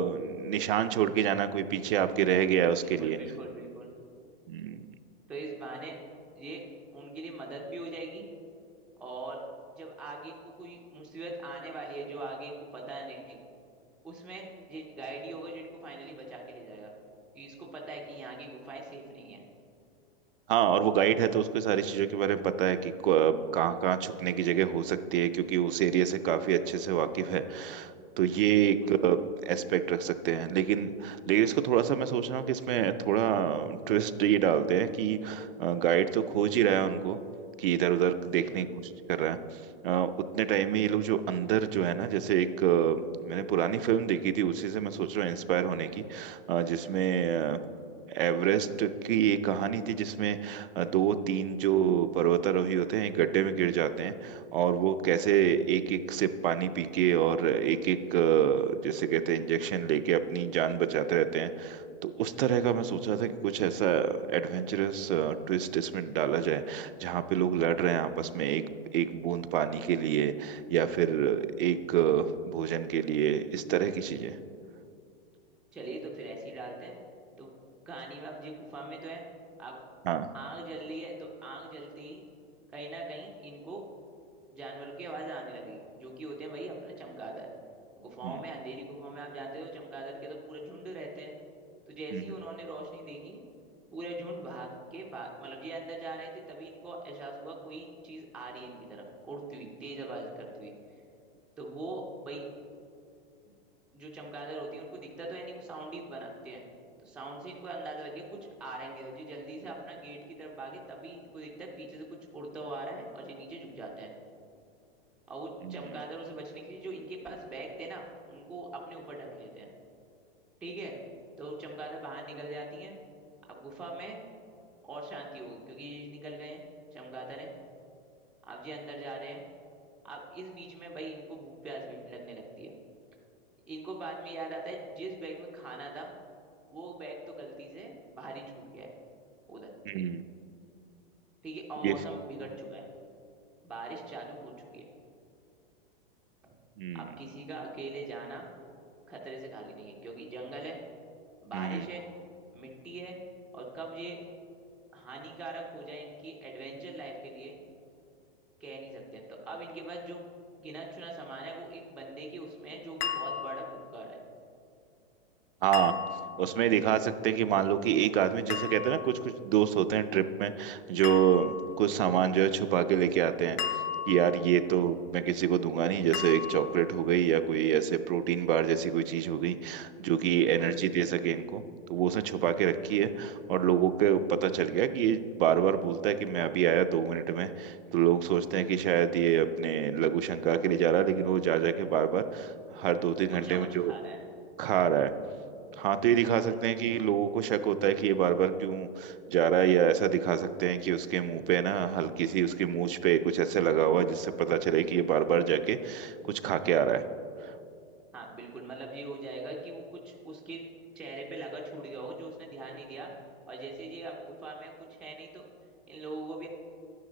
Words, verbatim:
निशान छोड़ के जाना, कोई पीछे आपके रह गया है उसके बिल्कुल लिए। बिल्कुल बिल्कुल। हम्म। तो इस बहाने ये उनके लिए मदद भी हो जाएगी। और जब आगे इनको कोई मुसीबत आने वाली है जो आगे इनको पता नहीं, उसमें ये गाइड ही होगा जो इनको फाइनली बचा के ले जाएगा, कि इसको पता है कि यहाँ की गुफाएं सेफ नहीं है। हाँ, और वो गाइड है तो उसको सारी चीज़ों के बारे में पता है कि क- कहाँ कहाँ छुपने की जगह हो सकती है, क्योंकि उस एरिया से काफ़ी अच्छे से वाकिफ है। तो ये एक एस्पेक्ट रख सकते हैं, लेकिन लेकिन इसको थोड़ा सा मैं सोच रहा हूँ कि इसमें थोड़ा ट्विस्ट ये डालते हैं कि गाइड तो खोज ही रहा है उनको, कि इधर उधर देखने की कोशिश कर रहा है। अ, उतने टाइम में ये लोग जो अंदर जो है ना, जैसे एक अ, मैंने पुरानी फिल्म देखी थी, उसी से मैं सोच रहा हूँ इंस्पायर होने की, अ, जिसमें एवरेस्ट की एक कहानी थी, जिसमें अ, दो तीन जो पर्वतारोही होते हैं एक गड्ढे में गिर जाते हैं, और वो कैसे एक एक सिप पानी पी के और एक एक जैसे कहते हैं इंजेक्शन लेके अपनी जान बचाते रहते हैं। तो उस तरह का मैं सोच रहा था कि कुछ ऐसा एडवेंचरस ट्विस्ट इसमें डाला जाए, जहाँ पे लोग लड़ रहे हैं आपस में एक एक बूंद पानी के लिए, या फिर एक अ, भोजन के लिए, इस तरह की चीजें। चलिए तो फिर ऐसे ही डालते हैं। तो कहानी में अब ये गुफा में तो है, अब हाँ। आग जल रही है, तो आग जलती ही कहीं ना कहीं इनको जानवरों की आवाज आने लगी, जो कि होते हैं भाई अपने चमगादड़। गुफाओं में, हम्म। अंधेरी गुफाओं में आप जानते हो चमगादड़ के तो पूरे झुंड रहते हैं। तो जैसे ही हम्म। उन्होंने रोशनी देखी, पूरे झुंड भाग के भाग, मतलब ये अंदर जा रहे थे, तभी इनको एहसास हुआ कोई चीज आ रही है इनकी तरफ उड़ती हुई, तेज आवाज करती हुई। तो वो भाई जो चमगादड़ होती है उनको दिखता तो है नहीं, वो साउंड ही बनाते हैं। तो साउंड से इनको अंदाजा लग गया कुछ आ रहा है इनकी तरफ, जी जल्दी से अपना गेट की तरफ भागे, तभी इनको दिखता है पीछे से कुछ उड़ता हुआ आ रहा है, और ये नीचे झुक जाते हैं। और वो हम्म। चमगादड़ों से बचने के लिए जो इनके पास बैग थे ना, उनको अपने ऊपर ढक लेते हैं। ठीक है। तो चमगादड़ बाहर निकल जाती हैं। अब गुफा में और शांति होगी क्योंकि ये निकल गए हैं, चमगादड़ हैं। अब ये अंदर जा रहे हैं। अब इस बीच में भाई इनको भूख प्यास भी लगने लगती है। इनको बाद में याद आता है जिस बैग में खाना था, वो बैग तो गलती से बाहर ही छूट गया है उधर। हम्म। ठीक है, और ये। मौसम बिगड़ चुका है, बारिश चालू हो चुकी है। अब हम्म। किसी का अकेले जाना खतरे से खाली नहीं है, क्योंकि जंगल है, बारिश है, हम्म। मिट्टी है, और कब ये हानिकारक हो जाए इनकी एडवेंचर लाइफ के लिए कह नहीं सकते। तो अब इनके पास जो गिना चुना सामान है वो एक बंदे के उसमें है, जो कि बहुत बड़ा भुक्कड़ है। हाँ, उसमें दिखा सकते हैं कि मान लो कि एक आदमी, जैसे कहते हैं ना, कुछ कुछ दोस्त होते हैं ट्रिप में जो कुछ सामान जो है छुपा के लेके आते हैं, कि यार ये तो मैं किसी को दूंगा नहीं, जैसे एक चॉकलेट हो गई या कोई ऐसे प्रोटीन बार जैसी कोई चीज़ हो गई जो कि एनर्जी दे सके इनको, तो वो उसने छुपा के रखी है। और लोगों को पता चल गया कि ये बार बार बोलता है कि मैं अभी आया दो मिनट में, तो लोग सोचते हैं कि शायद ये अपने लघु शंका के लिए जा रहा है, लेकिन वो जा जा के बार बार हर दो तीन कुछ ना घंटे में कुछ जो खा रहा है। खा रहा है। हाँ, तो ये दिखा सकते हैं कि लोगों को शक होता है कि ये बार बार क्यों जा रहा है, या ऐसा दिखा सकते हैं कि उसके मुंह पे ना हल्की सी उसकी मूंछ पे कुछ ऐसे लगा हुआ है जिससे पता चले कि ये बार बार जाके कुछ खा के आ रहा है। हाँ बिल्कुल, मतलब ये हो जाएगा कि वो कुछ उसके चेहरे पे लगा छूट गया होगा जो उसने ध्यान नहीं दिया। और जैसे जी अब गुफा में कुछ है नहीं, तो इन लोगों को भी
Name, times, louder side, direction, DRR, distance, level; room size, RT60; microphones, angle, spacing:
voice 1, 0.0-3.2 4.5-4.9 20.5-29.2 29.4-37.2 37.6-38.7 39.1-39.4 39.8-47.6 48.1-68.6 68.9-74.4 80.1-80.3 88.2-88.4 92.1-92.2 115.6-115.8 139.9-140.2 141.8-142.0 146.8-147.1 151.5-151.9 165.6-165.9 166.4-173.6 174.1-181.6 181.9-193.9 194.6-195.1 195.8-207.0 207.4-207.5, right 10 dB, 60° right, 10 dB, 0.5 m, -27 dB
voice 2, 2.8-3.9 5.3-6.0 6.4-6.6 6.9-8.3 9.0-9.4 9.7-13.4 14.0-16.9 17.3-19.5 28.6-28.9 38.4-38.7 75.7-77.0 77.4-77.5 77.9-79.3 79.6-79.8 80.3-82.2 82.7-83.8 84.5-87.5 88.0-91.3 91.9-93.4 93.9-100.7 101.6-102.5 103.5-103.6 103.9-106.6 107.0-114.1 115.3-119.7 120.6-121.0 121.4-123.0 123.5-124.2 124.8-126.6 126.9-127.5 128.5-129.4 130.0-132.8 133.7-136.1 136.7-138.9 139.5-139.7 141.4-142.9 143.6-144.9 146.9-148.5 149.1-150.8 151.4-152.1 152.5-153.2 153.5-154.2 154.9-157.6 158.6-160.2 160.6-164.2 174.5-174.8 180.3-181.1 193.3-194.2 196.2-196.6 208.1-210.6 210.9-213.1 213.5-215.5 215.9-216.5, right 2 dB, 5° right, -2 dB, 0.4 m, -42 dB
sound 1, 163.0-163.7 165.7-166.4 168.5-169.2 171.0-171.7 173.6-174.5 176.1-176.9, left 8 dB, 50° left, 0.8 m, -35 dB
10.5 x 9.6 x 3.8 m, 2.5 s
supercardioid pair, 165°, 30 cm